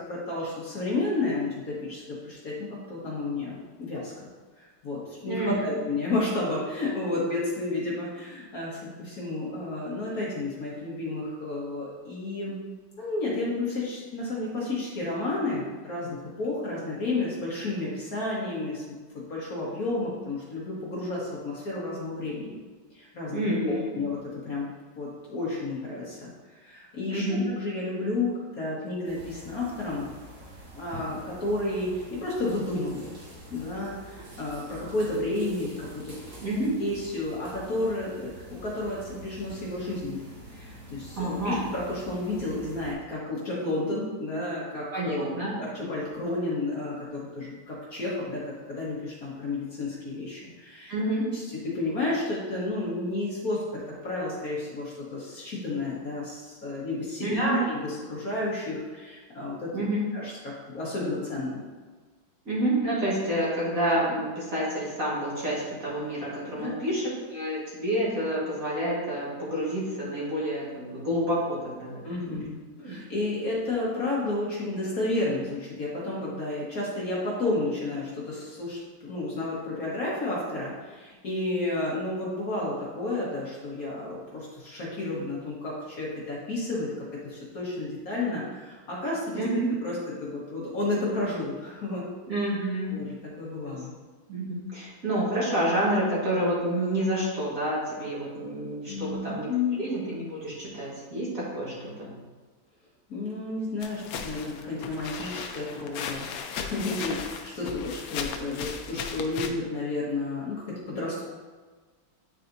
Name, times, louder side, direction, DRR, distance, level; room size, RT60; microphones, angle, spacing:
voice 1, 0.0-4.3 4.6-12.6 13.0-19.0 19.3-22.5 22.9-24.7 25.0-30.1 30.7-33.1 33.5-36.1 36.8-40.2 40.5-53.7 54.0-59.8 60.1-61.6 66.6-66.7 72.0-72.5 72.8-86.9 87.2-89.4 89.8-92.0 92.9-93.9 98.9-99.8 103.1-106.3 106.6-111.3, left 2 dB, 50° left, -5 dB, 1.6 m, -31 dB
voice 2, 5.3-5.7 23.3-23.9 27.1-27.5 36.4-36.7 41.2-41.6 44.9-45.5 50.9-51.3 57.2-57.6 59.7-60.1 62.5-72.4 72.8-73.0 89.3-89.7 92.3-93.0 93.7-93.8 94.3-102.1, right 1 dB, 45° right, -7 dB, 1.9 m, -29 dB
sound 1, 29.0-42.9, right 1 dB, 75° right, 2.1 m, -46 dB
sound 2, 103.8-109.5, left 6 dB, 75° left, 0.9 m, -36 dB
9.1 x 4.1 x 2.6 m, 1.4 s
omnidirectional pair, 2.2 m